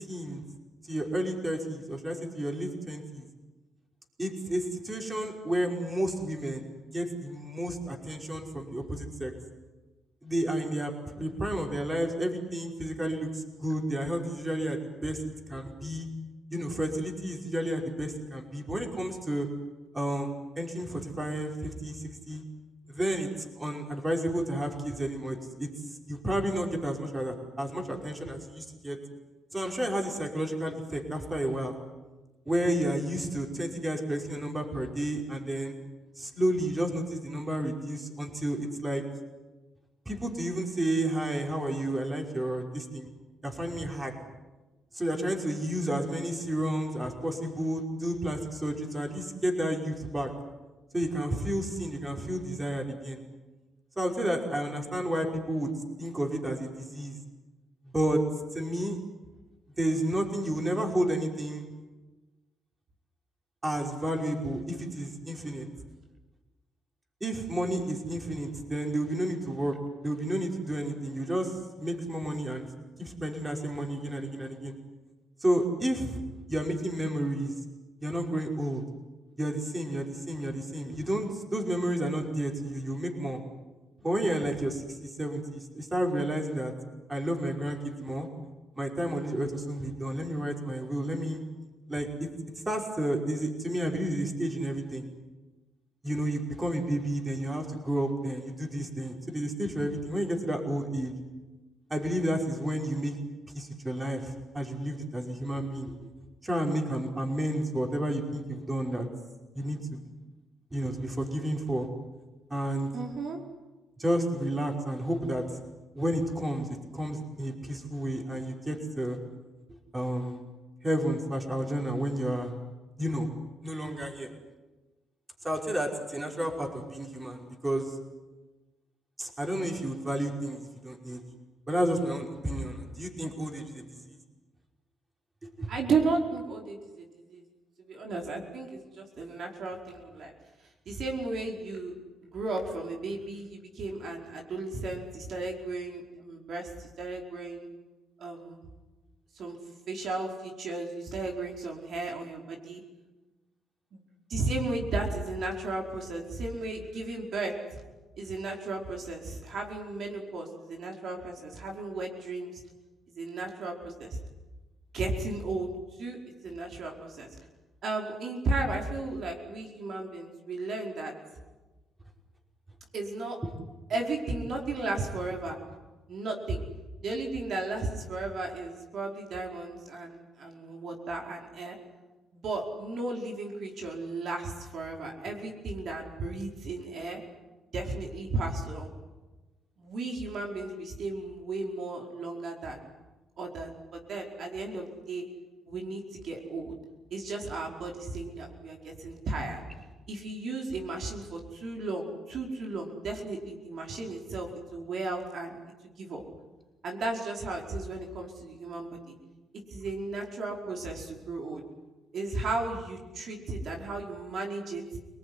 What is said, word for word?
teens to your early thirties, or should I say to your late twenties, it's a situation where most women get the most attention from the opposite sex. They are in their the prime of their lives. Everything physically looks good. Their health is usually at the best it can be. You know, fertility is usually at the best it can be. But when it comes to um, entering forty-five, fifty, sixty, then it's unadvisable to have kids anymore. It's, it's you probably not get as much as, as much attention as you used to get. So I'm sure it has a psychological effect after a while, where you are used to twenty guys collecting a number per day, and then slowly you just notice the number reduce until it's like people to even say, hi, how are you? I like your this thing. You find me hard. So you're trying to use as many serums as possible, do plastic surgery to at least get that youth back. So you can feel seen, you can feel desired again. So I would say that I understand why people would think of it as a disease. But to me, there's nothing, you will never hold anything as valuable if it is infinite. If money is infinite, then there will be no need to work. There will be no need to do anything. You just make more money and keep spending that same money again and again and again. So if you're making memories, you're not growing old. You're the same, you're the same, you're the same. You don't, those memories are not dear to you. You'll make more. But when you're like your sixties, seventies, you start realizing that I love my grandkids more. My time on this earth will soon be done. Let me write my will. Let me, like, it, it starts to, is it, to me, I believe it's a stage in everything. You know, you become a baby, then you have to grow up, then you do this, then. So there's a stage for everything. When you get to that old age, I believe that is when you make peace with your life as you lived it as a human being. Try and make an amends for whatever you think you've done that you need to, you know, to be forgiven for. And mm-hmm. just relax and hope that when it comes, it comes in a peaceful way and you get to um, heaven slash Aljana when you're, you know, no longer here. So I'll say that it's a natural part of being human because I don't know if you would value things if you don't age. But that's just my own opinion. Do you think old age is a disease? I do not think old age is a disease. To be honest, I think it's just a natural thing of life. The same way you grew up from a baby, you became an adolescent, you started growing um, breasts, you started growing um, some facial features, you started growing some hair on your body. The same way that is a natural process. The same way giving birth is a natural process. Having menopause is a natural process. Having wet dreams is a natural process. Getting old too is a natural process. Um, in time, I feel like we human beings, we learn that it's not everything, nothing lasts forever. Nothing. The only thing that lasts forever is probably diamonds and, and water and air. But no living creature lasts forever. Everything that breathes in air definitely passes on. We human beings, we stay way more longer than others. But then at the end of the day, we need to get old. It's just our body saying that we are getting tired. If you use a machine for too long, too, too long, definitely the machine itself, it will wear out and it will give up. And that's just how it is when it comes to the human body. It is a natural process to grow old. Is how you treat it and how you manage it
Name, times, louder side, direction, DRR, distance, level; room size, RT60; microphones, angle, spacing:
voice 1, 0.1-0.4 0.8-3.3 4.2-6.6 6.9-9.3 10.2-15.2 15.5-16.1 16.5-19.5 19.9-20.3 20.6-22.4 22.9-29.0 29.5-31.7 32.5-35.7 36.2-39.0 40.1-43.1 43.4-44.1 44.9-50.3 50.9-53.2 54.0-55.7 56.0-57.2 57.9-58.2 58.5-59.0 59.8-61.7 63.6-65.7 67.2-69.8 70.0-72.7 73.0-74.7 75.4-76.2 76.5-77.5 78.0-78.8 79.4-83.4 84.0-86.7 87.1-88.3 88.8-91.4 91.9-92.3 92.7-95.1 96.0-101.1 101.9-103.2 103.5-105.9 106.4-109.1 109.5-110.0 110.7-111.9 112.5-112.9 114.0-115.6 116.0-119.2 119.9-120.4 120.8-122.6 123.0-123.3 123.6-124.3 125.4-128.0 129.2-131.2 131.7-134.2 135.6-135.7, right 1 dB, 20° right, 2 dB, 5.4 m, -31 dB
voice 2, 112.9-113.4 135.7-137.4 137.9-140.3 140.9-141.9 142.2-147.7 148.2-148.6 149.4-149.6 149.9-152.8 153.9-154.0 154.3-157.5 158.2-162.5 163.1-164.1 164.9-165.7 166.0-166.2 166.4-167.3 167.8-171.1 172.9-173.4 173.9-175.6 176.1-176.6 177.0-181.8 182.3-187.2 187.7-188.9 189.8-192.8 193.4-195.2 195.7-196.7 197.1-199.6 200.1-205.6 205.8-206.2 206.8-208.9 209.7-211.6 212.1-215.0, right 3 dB, 60° right, 1 dB, 5.0 m, -34 dB
29.5 x 20.0 x 9.9 m, 1.2 s
cardioid pair, 90°, 0 cm